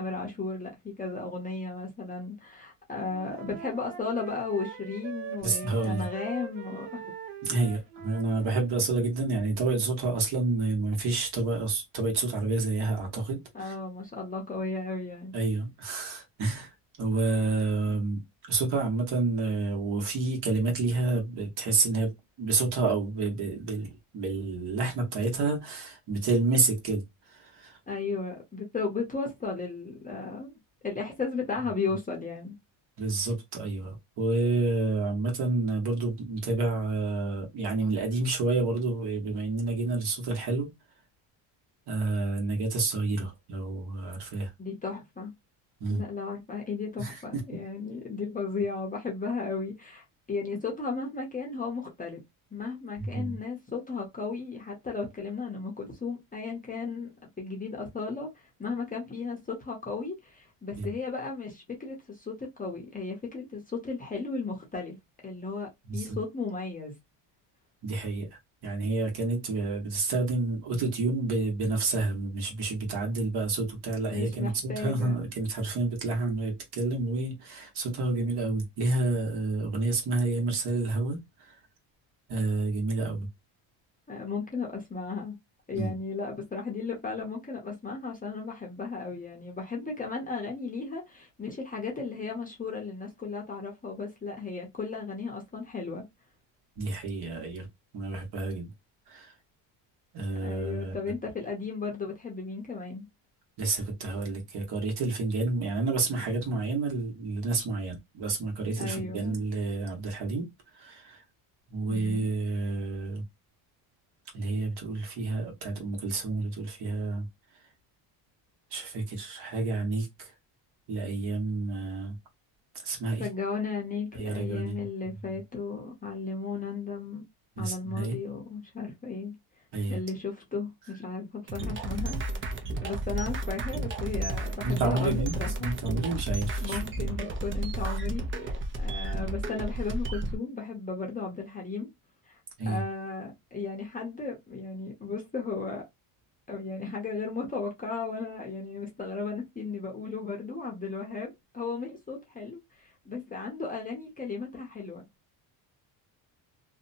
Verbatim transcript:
تامر عاشور لا في كذا أغنية مثلا. آه بتحب أصالة بقى وشيرين بس هقول لك، وأنغام و... هي انا بحب اصلا جدا، يعني طبقة صوتها اصلا ما فيش طبقة طبقة صوت عربية زيها اعتقد. اه ما شاء الله قوية أوي يعني. ايوه. و صوتها عامة، آه، وفي كلمات ليها بتحس ان هي بصوتها او ب... ب... بال... باللحنة بتاعتها بتلمسك كده. أيوة بت... بتوصل ال... آه، الإحساس بتاعها بيوصل يعني. بالظبط ايوه. وعامة برضو متابع، آه، يعني من القديم شوية برضو، بما اننا جينا للصوت الحلو، آه، النجاة الصغيرة لو عارفاها. دي تحفة. مم. لا لو عارفة ايه دي تحفة يعني، دي فظيعة بحبها قوي. يعني صوتها مهما كان هو مختلف، مهما كان ناس صوتها قوي، حتى لو اتكلمنا عن ام كلثوم ايا كان في الجديد اصالة، مهما كان في ناس صوتها قوي، بس مم. هي بقى مش فكرة الصوت القوي، هي فكرة الصوت الحلو المختلف اللي هو فيه بالظبط. صوت مميز. دي حقيقة، يعني هي كانت بتستخدم اوتو تيون ب- بنفسها، مش مش بتعدل بقى صوت وبتاع، لا هي مش كانت محتاجة. صوتها كانت حرفيا بتلحن وهي بتتكلم، وصوتها جميل قوي. ليها آه، أغنية اسمها يا مرسال الهوى، آه، جميلة قوي. ممكن ابقى اسمعها مم. يعني. لا بصراحة دي اللي فعلا ممكن ابقى اسمعها عشان انا بحبها قوي يعني. بحب كمان اغاني ليها، مش الحاجات اللي هي مشهورة اللي الناس كلها تعرفها وبس، لا هي كل اغانيها اصلا حلوة. دي حقيقة أيوة، أنا بحبها جدا. ايوه طب آه، انت في القديم برضو بتحب مين كمان؟ لسه كنت هقول لك قارئة الفنجان، يعني أنا بسمع حاجات معينة ل- لناس معينة، بسمع قارئة الفنجان ايوه. لعبد الحليم، مم. واللي هي بتقول فيها بتاعت أم كلثوم، اللي بتقول فيها مش فاكر حاجة عنيك لأيام، آه، اسمها إيه؟ رجعونا عينيك هي الايام رجعني. اللي فاتوا، علمونا ندم على اسمها إيه؟ الماضي ومش عارفة ايه هي اللي شفته. مش عارفة بصراحة اسمها، بس انا عارفاها، بس هي أنت بحبها عمري قوي دي، بصراحة. أنت عمري مش عارف. ممكن تكون انت عمري. آه بس انا بحب ام كلثوم، بحب برضه عبد الحليم. هي آه يعني حد يعني بص هو يعني حاجة غير متوقعة، وانا يعني مستغربة نفسي اني بقوله برضه عبد الوهاب. هو مش صوت حلو بس عنده اغاني كلماتها حلوة.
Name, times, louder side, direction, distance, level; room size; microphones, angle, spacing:
voice 1, 0.0-7.1 13.5-15.3 27.9-32.6 44.6-45.3 45.9-52.2 52.5-57.1 57.4-65.0 65.2-67.0 74.1-75.3 84.1-85.4 85.7-96.1 100.4-103.1 108.8-109.4 111.9-112.3 123.2-127.3 127.6-129.4 129.9-132.5 132.8-135.7 136.6-141.9 142.3-142.4 142.6-145.8 146.5-155.0, left 4 dB, 20° left, 0.7 m, -35 dB
Wind instrument woodwind instrument, 3.1-8.7, right 7 dB, 80° right, 0.8 m, -42 dB
voice 2, 5.4-6.1 7.4-13.7 15.3-16.7 17.0-18.2 18.5-22.1 22.4-27.0 27.3-27.8 33.0-40.7 41.9-44.5 45.8-46.0 47.0-47.6 53.0-53.3 60.8-60.9 65.9-66.1 67.8-68.3 68.6-81.2 81.5-81.6 82.3-83.3 85.7-85.9 96.8-97.7 97.9-98.7 99.1-99.3 100.1-100.9 103.6-110.5 110.7-111.2 111.7-113.2 114.3-117.2 118.7-120.3 120.9-122.1 122.8-123.3 124.1-124.8 127.6-128.2 129.7-130.0 134.6-136.8 142.6-142.8, right 3 dB, 55° right, 1.2 m, -29 dB
sound 1, 131.5-140.4, right 2 dB, 25° right, 0.4 m, -32 dB
2.7 x 2.2 x 2.6 m
cardioid pair, 135°, 48 cm